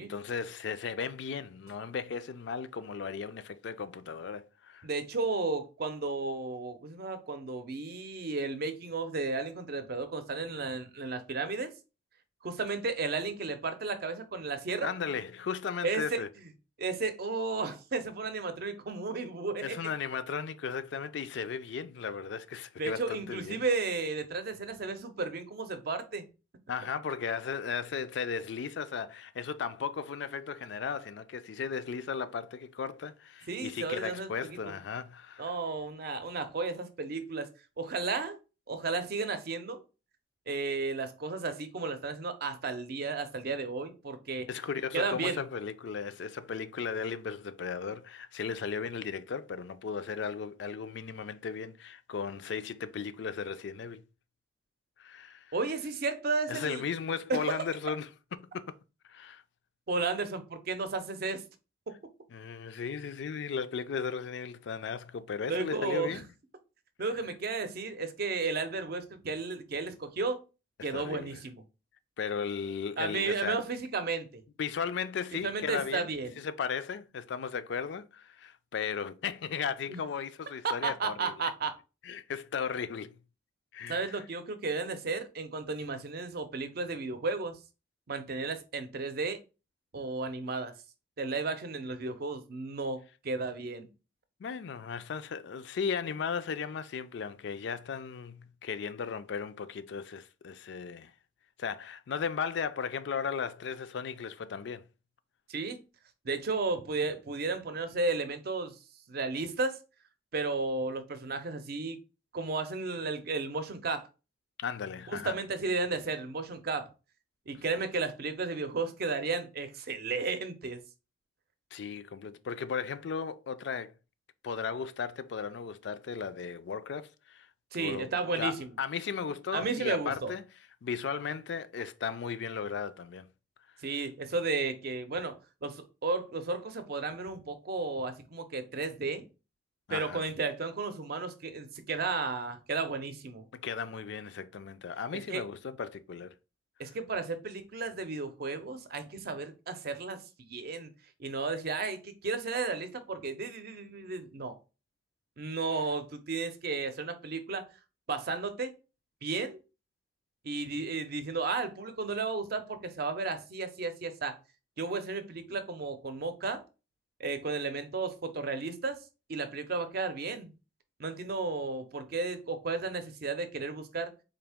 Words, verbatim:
Entonces se, se ven bien, no envejecen mal como lo haría un efecto de computadora. De hecho, cuando, ¿cómo se llama? Cuando vi el making of de Alien contra el Depredador cuando están en, la- en las pirámides, justamente el alien que le parte la cabeza con la sierra, Ándale, justamente ese, ese. ese, oh, ese fue un animatrónico muy bueno. Es un animatrónico, exactamente, y se ve bien, la verdad es que se De ve hecho, bastante inclusive bien. detrás de escena se ve súper bien cómo se parte. Ajá, porque hace, hace, se desliza, o sea, eso tampoco fue un efecto generado, sino que sí se desliza la parte que corta y Sí, se sí va queda deshaciendo un expuesto, poquito. ajá. No, una, una joya esas películas. Ojalá, ojalá sigan haciendo eh, las cosas así como las están haciendo hasta el día, hasta el día de hoy, Es porque curioso quedan cómo esa bien. película, es- esa película de Alien versus Depredador, sí le salió bien el director, pero no pudo hacer algo, algo mínimamente bien con seis, siete películas de Resident Evil. Oye, sí es cierto, es Es el el mismo, es Paul Anderson. Paul Anderson, ¿por qué nos haces esto? Mm, sí, sí, sí, sí, las películas de Resident Evil están asco, pero eso le salió Luego, bien. lo único que me queda decir es que el Albert Wesker que él, que él escogió Es quedó horrible. buenísimo. Pero el, A el, mí, o al menos sea, físicamente. visualmente sí, Visualmente queda está bien, sí bien. se parece, estamos de acuerdo, pero así como hizo su historia está horrible. Está horrible. ¿Sabes lo que yo creo que deben de hacer en cuanto a animaciones o películas de videojuegos? Mantenerlas en tres D o animadas. El live action en los videojuegos no queda bien. Bueno, están, se- sí, animada sería más simple, aunque ya están queriendo romper un poquito ese, ese, o sea, no de embalde, a, por ejemplo, ahora las tres de Sonic les fue también. ¿Sí? De hecho, pudi- pudieran ponerse elementos realistas, pero los personajes así como hacen el, el motion cap. Ándale, ajá. Justamente así deberían de ser, el motion cap. Y créeme que las películas de videojuegos quedarían excelentes. Sí, completo. Porque, por ejemplo, otra podrá gustarte, podrá no gustarte, la de Warcraft. Sí, Por- está o sea, buenísimo. a mí sí me A gustó mí sí y me aparte, gustó. visualmente está muy bien lograda también. Sí, eso de que, bueno, los, or- los orcos se podrán ver un poco así como que tres D, pero cuando Ajá. interactúan con los humanos que, se queda, queda buenísimo. Queda muy bien, exactamente. A mí Es sí me que, gustó en particular. es que para hacer películas de videojuegos hay que saber hacerlas bien y no decir, ay, que quiero ser realista porque... di, di, di, di, di". No, no, tú tienes que hacer una película basándote bien y di- eh, diciendo, ah, al público no le va a gustar porque se va a ver así, así, así, así. Yo voy a hacer mi película como con moca, eh, con elementos fotorrealistas y la película va a quedar bien. No entiendo por qué o cuál es la necesidad de querer buscar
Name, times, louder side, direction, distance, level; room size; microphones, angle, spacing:
voice 1, 0.1-4.9 14.8-16.3 19.6-23.6 26.7-35.5 44.5-54.0 55.0-55.5 56.5-58.8 59.1-59.4 62.3-66.3 70.8-71.4 72.2-73.6 74.6-76.1 76.4-81.5 82.0-83.2 83.7-84.2 94.4-101.1 101.6-104.9 114.6-115.4 121.7-123.9 124.4-127.5 127.7-130.4 130.8-133.3 139.9-140.2 143.5-146.3, left 6 dB, 70° left, 0.4 m, -36 dB
voice 2, 4.8-11.7 12.4-14.9 15.8-16.2 16.8-19.8 22.8-26.3 33.5-34.3 34.7-34.8 35.4-37.5 37.8-38.4 38.7-39.8 40.5-44.5 44.9-45.4 55.5-56.8 57.3-57.6 59.9-61.4 65.5-66.2 67.0-70.4 70.8-71.6 73.0-74.4 75.4-76.4 79.9-80.0 80.6-81.7 83.9-87.6 88.1-89.4 89.9-90.7 91.2-93.9 105.5-105.8 106.2-108.8 109.1-109.8 110.3-112.0 112.3-114.1 115.1-116.9 117.5-120.8 127.7-128.7 129.5-130.3 133.8-139.3 139.9-143.5 145.1-145.4 146.8-150.9 151.2-154.6 155.4-157.7 158.1-158.7 159.2-159.6 160.4-164.4 164.8-166.6 167.2-169.0 169.3-170.5 171.0-174.1, right 3 dB, 55° right, 0.6 m, -33 dB
3.9 x 2.6 x 3.5 m
head